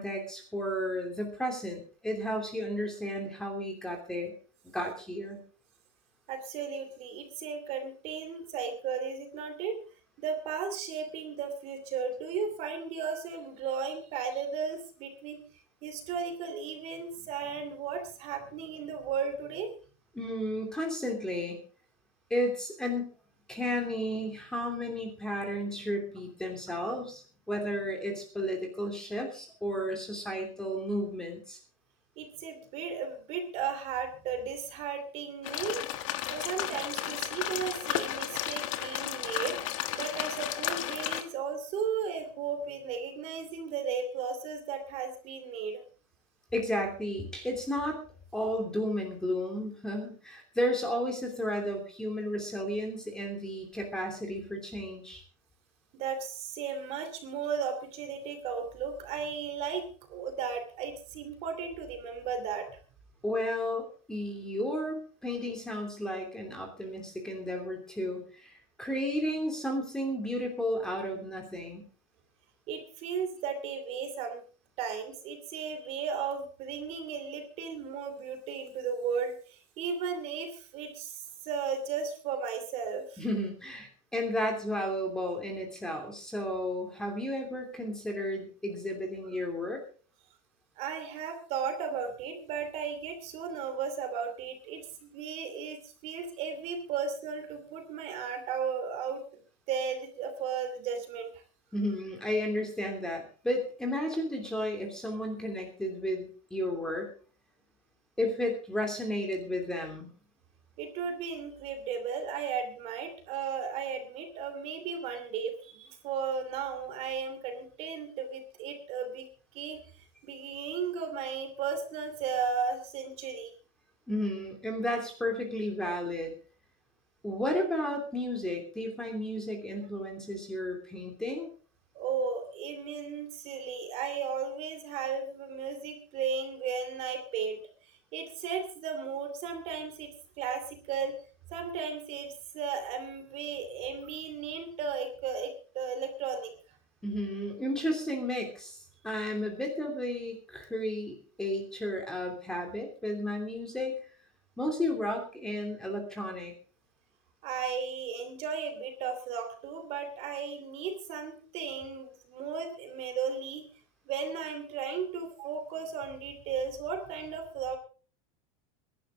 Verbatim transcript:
context for the present. It helps you understand how we got there, got here. Absolutely. It's a contained cycle, is it not it? The past shaping the future. Do you find yourself drawing parallels between historical events and what's happening in the world today? Mm, constantly. It's uncanny how many patterns repeat themselves, whether it's political shifts or societal movements. It's a bit, a bit uh, heart, uh, disheartening uh, sometimes to see the same mistake being made, but I suppose there is also a hope in recognizing the right process that has been made. Exactly. It's not all doom and gloom. Huh? There's always a thread of human resilience and the capacity for change. That's a much more opportunistic outlook. I like that. It's important to remember that. Well, your painting sounds like an optimistic endeavor too, creating something beautiful out of nothing. It feels that a way sometimes. It's a way of bringing a little more beauty into the world, even if it's uh, just for myself. And that's valuable in itself. So, have you ever considered exhibiting your work? I have thought about it, but I get so nervous about it. It's way it feels every personal to put my art out, out there for judgment. Mhm, I understand that. But imagine the joy if someone connected with your work, if it resonated with them. It would be incredible. I admit. Uh, I admit. Uh, maybe one day. For now, I am content with it uh, beca- being my personal uh, century. Mhm, and that's perfectly valid. What about music? Do you find music influences your painting? Oh, immensely! I always have music playing when I paint. It sets the mood. Sometimes it's classical. Sometimes it's uh, ambi- ambient uh, ec- ec- electronic. Mhm, interesting mix. I'm a bit of a creator of habit with my music, mostly rock and electronic. I enjoy a bit of rock too, but I need something more melody when I'm trying to focus on details. What kind of rock?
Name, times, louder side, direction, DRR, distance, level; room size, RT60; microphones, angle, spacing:
voice 1, 0.0-4.3 4.7-5.4 20.1-21.6 22.3-23.1 23.5-31.6 46.5-48.0 48.3-55.2 63.2-71.9 83.2-89.8 101.7-107.1 108.2-110.1 124.1-126.3 127.2-131.5 147.0-154.0 154.6-156.5, equal, 5° left, 3 dB, 2.9 m, -33 dB
voice 2, 6.3-9.8 10.2-15.4 15.8-19.7 26.9-27.0 32.2-39.6 39.9-45.8 56.0-62.8 72.7-74.4 74.8-83.2 90.8-99.2 99.7-101.4 110.8-119.3 119.5-123.5 131.9-140.1 140.4-141.1 141.5-146.5 157.4-163.6 164.1-167.8, right 6 dB, 40° right, 7 dB, 2.8 m, -35 dB
sound 1, 35.4-41.2, left 12 dB, 65° left, 1.6 m, -34 dB
22.0 x 11.5 x 3.8 m, 0.39 s
supercardioid pair, 180°, 18 cm